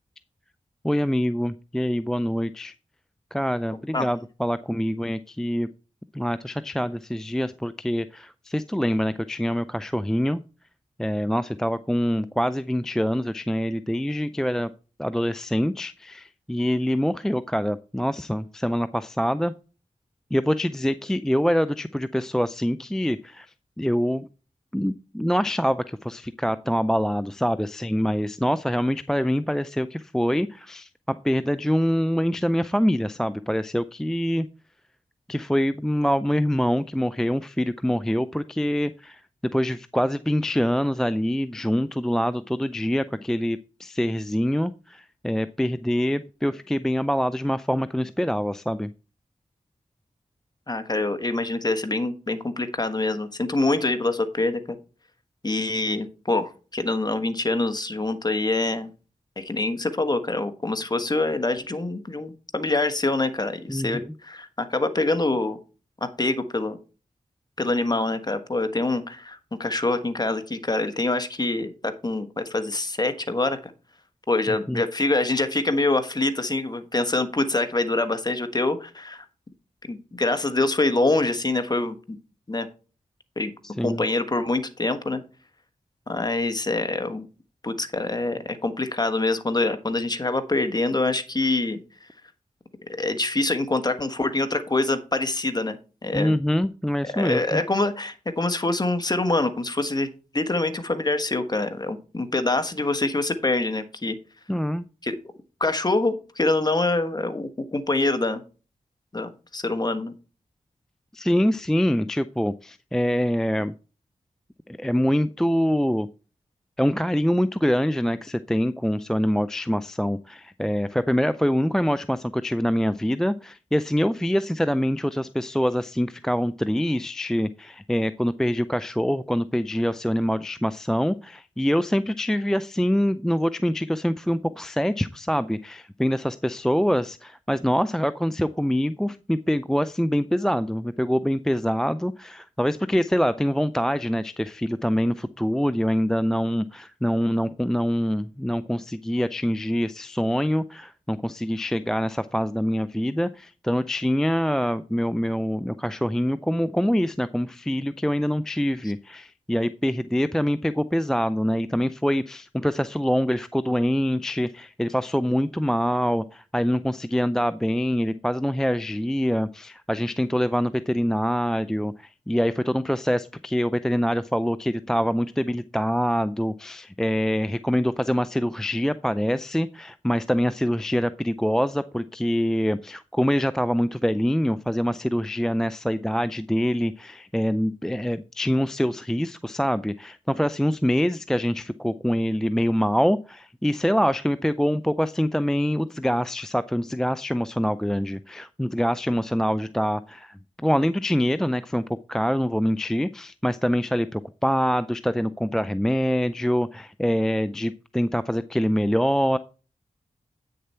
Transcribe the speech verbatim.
Oi, amigo. E aí, boa noite. Cara, Opa, obrigado por falar comigo, hein, aqui. Ah, tô chateado esses dias porque, não sei se tu lembra, né, que eu tinha meu cachorrinho. É, nossa, ele tava com quase vinte anos, eu tinha ele desde que eu era adolescente e ele morreu, cara. Nossa, semana passada. E eu vou te dizer que eu era do tipo de pessoa assim que eu não achava que eu fosse ficar tão abalado, sabe? Assim, mas nossa, realmente para mim pareceu que foi a perda de um ente da minha família, sabe? Pareceu que que foi uma- um irmão que morreu, um filho que morreu, porque depois de quase vinte anos ali, junto, do lado todo dia, com aquele serzinho, é, perder, eu fiquei bem abalado de uma forma que eu não esperava, sabe? ah, cara, eu, eu imagino que deve ser bem, bem complicado mesmo. Sinto muito aí pela sua perda, cara. E, pô, querendo ou não, vinte anos junto aí é, é que nem você falou, cara, como se fosse a idade de um, de um familiar seu, né, cara? E você Uhum. acaba pegando apego pelo, pelo animal, né, cara? Pô, eu tenho um, um cachorro aqui em casa aqui, cara. Ele tem, eu acho que tá com, vai fazer sete agora, cara. Pô, já, já Uhum. fica, a gente já fica meio aflito, assim, pensando, putz, será que vai durar bastante? O teu graças a Deus foi longe, assim, né? Foi, né? Foi Sim. companheiro por muito tempo, né? Mas é, putz, cara, é, é complicado mesmo. Quando, quando a gente acaba perdendo, eu acho que é difícil encontrar conforto em outra coisa parecida, né? É, Uhum. É isso é, é mesmo. como, é como se fosse um ser humano, como se fosse literalmente um familiar seu, cara. É um, um pedaço de você que você perde, né? Porque, Uhum. porque o cachorro, querendo ou não, é, é o, o companheiro da, da- do ser humano, né? Sim, sim, tipo, é, é muito. É um carinho muito grande, né, que você tem com o seu animal de estimação. É, foi a primeira, foi o único animal de estimação que eu tive na minha vida. E assim, eu via, sinceramente, outras pessoas assim que ficavam tristes, é, quando perdia o cachorro, quando perdia o seu animal de estimação. E eu sempre tive assim, não vou te mentir que eu sempre fui um pouco cético, sabe? Vendo essas pessoas, mas nossa, agora aconteceu comigo, me pegou assim bem pesado. Me pegou bem pesado. Talvez porque, sei lá, eu tenho vontade, né, de ter filho também no futuro, e eu ainda não não, não, não, não consegui atingir esse sonho, não consegui chegar nessa fase da minha vida. Então eu tinha meu, meu, meu cachorrinho como, como isso, né? Como filho que eu ainda não tive. E aí perder para mim pegou pesado, né? E também foi um processo longo, ele ficou doente, ele passou muito mal, aí ele não conseguia andar bem, ele quase não reagia. A gente tentou levar no veterinário, e aí foi todo um processo porque o veterinário falou que ele estava muito debilitado, é, recomendou fazer uma cirurgia, parece, mas também a cirurgia era perigosa porque, como ele já estava muito velhinho, fazer uma cirurgia nessa idade dele é, é, tinha os seus riscos, sabe? Então foi assim, uns meses que a gente ficou com ele meio mal. E sei lá, acho que me pegou um pouco assim também o desgaste, sabe? Foi um desgaste emocional grande. Um desgaste emocional de estar. Bom, além do dinheiro, né, que foi um pouco caro, não vou mentir, mas também está ali preocupado, está tendo que comprar remédio, é, de tentar fazer com que ele melhore.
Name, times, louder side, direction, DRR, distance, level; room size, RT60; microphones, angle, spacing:
voice 1, 0.8-2.7 3.3-5.7 6.1-10.4 11.0-14.7 15.0-19.5 20.3-24.3 24.7-34.5 35.3-48.9 63.7-64.1 74.7-74.8 83.8-84.0 96.1-97.6 104.5-104.9 111.1-113.7 114.7-116.1 116.8-209.4, equal, 5° left, 13 dB, 0.4 m, -25 dB
voice 2, 50.7-54.8 55.4-58.9 59.4-65.6 66.0-66.8 67.6-73.6 74.3-79.2 79.9-82.2 82.5-82.7 83.4-83.5 83.8-85.2 86.1-87.3 87.6-91.8 92.9-95.8 96.0-96.3 97.1-100.1 100.3-104.1 105.0-105.1 105.6-108.4 109.1-110.1, left 2 dB, 30° left, 9 dB, 1.4 m, -25 dB
8.7 x 6.7 x 4.4 m, 0.34 s
cardioid pair, 60°, 13 cm